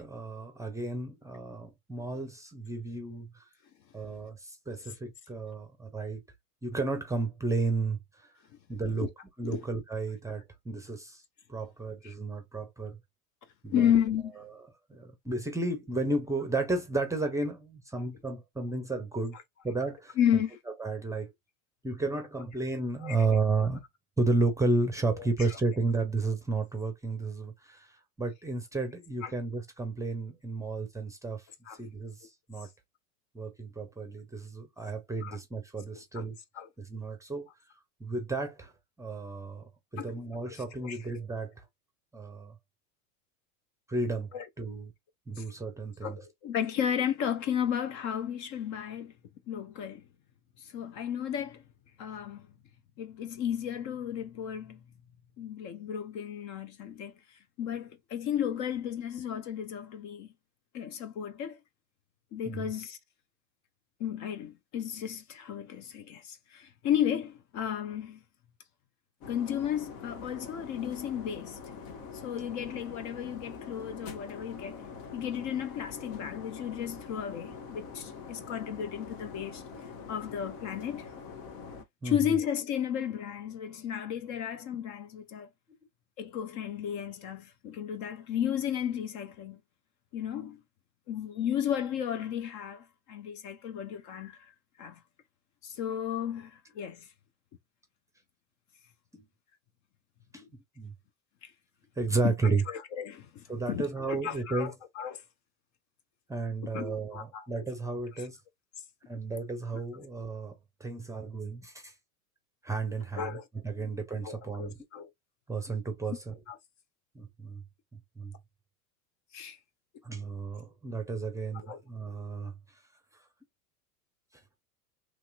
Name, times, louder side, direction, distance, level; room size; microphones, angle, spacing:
voice 1, 0.0-3.3 3.9-6.2 6.6-8.0 8.7-9.1 9.4-11.2 11.5-13.0 13.6-13.9 14.9-19.4 19.6-20.4 20.8-21.3 21.8-23.8 24.2-27.9 28.2-31.4 31.8-32.7 33.3-36.4 36.8-37.5 38.0-38.7 39.0-41.5 42.1-42.5 43.9-44.3 44.6-44.9 45.3-46.2 62.5-62.7 82.0-82.4 99.1-99.3 100.3-100.5 100.8-100.9 102.0-102.6 103.5-104.7 106.3-108.4 109.1-110.5 110.8-111.9 112.6-113.4 113.6-114.7 115.5-116.3 117.1-117.6 118.2-118.3 120.0-122.5, right 3 dB, 5° right, 0.7 m, -32 dB
voice 2, 13.7-14.3 20.2-20.6 23.0-23.4 25.1-25.5 29.2-29.3 31.7-31.8 35.2-35.4 35.9-36.2 36.5-36.7 40.0-41.1 44.3-44.5 45.4-45.5 46.0-49.1 49.5-50.0 50.6-51.6 52.0-52.5 53.0-54.8 55.4-57.1 57.6-60.3 60.7-61.6 62.3-63.0 64.0-68.2 69.3-71.6 72.2-74.8 75.1-79.6 80.1-81.1 82.0-85.5 86.2-89.6 90.1-90.6 91.1-94.5 94.8-95.0 95.6-97.1 101.4-101.5 102.2-105.2 106.7-107.5 108.2-108.3 108.8-108.9 110.0-110.1 113.1-113.5 113.8-113.9 114.2-115.1 116.1-116.2 116.5-116.6 119.3-119.6 121.5-121.8, left 9 dB, 40° left, 0.6 m, -33 dB
sound 1, 69.2-81.8, left 5 dB, 55° left, 1.1 m, -44 dB
3.0 x 2.9 x 2.3 m
hypercardioid pair, 95°, 46 cm